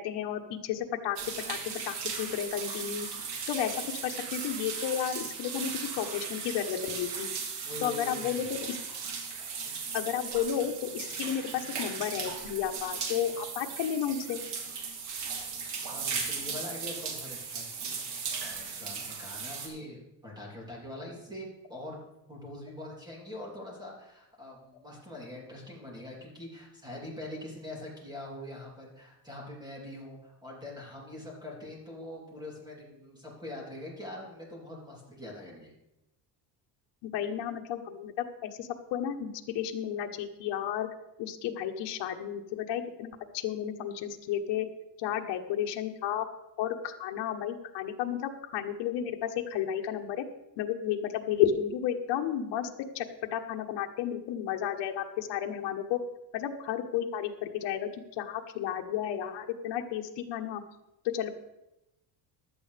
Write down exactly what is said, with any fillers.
हैं और पीछे से पटाखे पटाखे पटाखे फूक रहे कंटिन्यू, तो वैसा कुछ कर सकते थे। ये तो यार इसके लिए तो हमें किसी प्रोफेशनल की ज़रूरत रहेगी। तो अगर आप बोलो तो इस अगर आप बोलो तो इसके लिए मेरे पास एक नंबर है भैया का, तो आप बात कर लेना उनसे। गाना भी पटाखे वटाखे वाला, इससे और फोटोज भी बहुत अच्छी आएंगी और थोड़ा सा अ, मस्त बनेगा, इंटरेस्टिंग बनेगा, क्योंकि शायद ही पहले किसी ने ऐसा किया हो यहाँ पर जहाँ पे मैं भी हूँ। और देन हम ये सब करते हैं तो वो पूरे उसमें सबको याद रहेगा कि यार हमने तो बहुत मस्त किया था करके। वही ना, मतलब मतलब ऐसे सबको है ना इंस्पिरेशन मिलना चाहिए कि यार उसके भाई की शादी हुई थी, बताए कितना अच्छे उन्होंने फंक्शंस किए थे, क्या डेकोरेशन था। और खाना, भाई खाने का मतलब खाने के लिए भी मेरे पास एक हलवाई का नंबर है, मैं वो भे- मतलब भेज दूंगी। वो एकदम मस्त चटपटा खाना बनाते हैं, बिल्कुल मजा आ जाएगा आपके सारे मेहमानों को। मतलब हर कोई तारीफ करके जाएगा कि क्या खिला दिया है यार, इतना टेस्टी खाना। तो चलो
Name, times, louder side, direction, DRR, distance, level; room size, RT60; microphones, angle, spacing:
voice 1, 0.0-1.6 1.8-3.1 3.5-7.3 7.8-8.8 9.9-14.4 37.1-38.1 38.4-40.9 41.2-44.7 45.0-46.3 46.6-50.2 50.6-53.1 53.3-56.0 56.3-57.9 58.2-60.6 61.0-61.3, left 9 dB, 80° left, 3 dB, 1.2 m, -32 dB
sound 1, 1.2-19.7, right 5 dB, 80° right, 2.9 m, -37 dB
voice 2, 7.6-8.4 15.9-17.7 18.4-22.0 22.3-35.7, left 1 dB, 10° right, -3 dB, 3.2 m, -43 dB
15.5 x 11.0 x 3.4 m, 0.92 s
cardioid pair, 165°, 42 cm